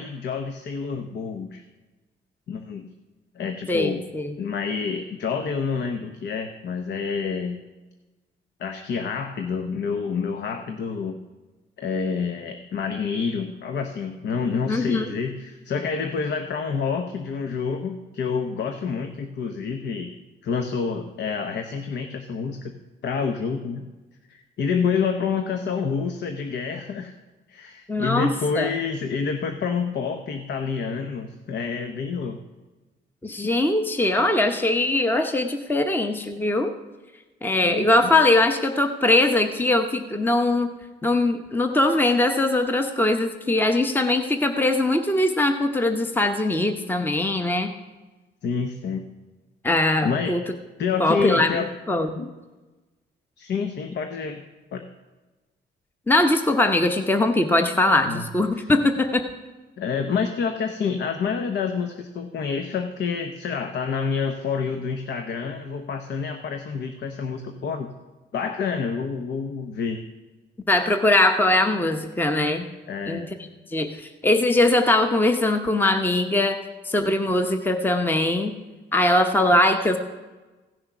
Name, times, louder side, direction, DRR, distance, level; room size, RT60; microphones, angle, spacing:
voice 1, 0.0-1.6 2.5-2.9 3.3-4.0 4.4-7.6 8.6-11.1 11.8-20.1 20.4-22.7 23.0-23.9 24.3-27.1 27.5-32.4 37.6-38.1 48.4-49.1 50.0-50.4 50.8-51.7 52.2-52.3 53.4-54.4 54.7-54.8 58.1-58.3 58.5-58.7 59.8-67.9 68.3-70.0 72.9-73.2, left 5 dB, 60° left, 6 dB, 0.9 m, -28 dB
voice 2, 3.7-4.3 14.7-15.1 27.9-28.7 33.2-36.7 37.4-40.7 41.0-47.7 49.6-50.4 51.0-52.2 56.1-59.2 70.7-72.7 73.1-73.2 73.7-76.6 76.8-78.5 78.9-80.0, left 2 dB, 10° left, 6 dB, 0.9 m, -21 dB
15.5 x 6.4 x 6.0 m, 1.2 s
cardioid pair, 90°, 20 cm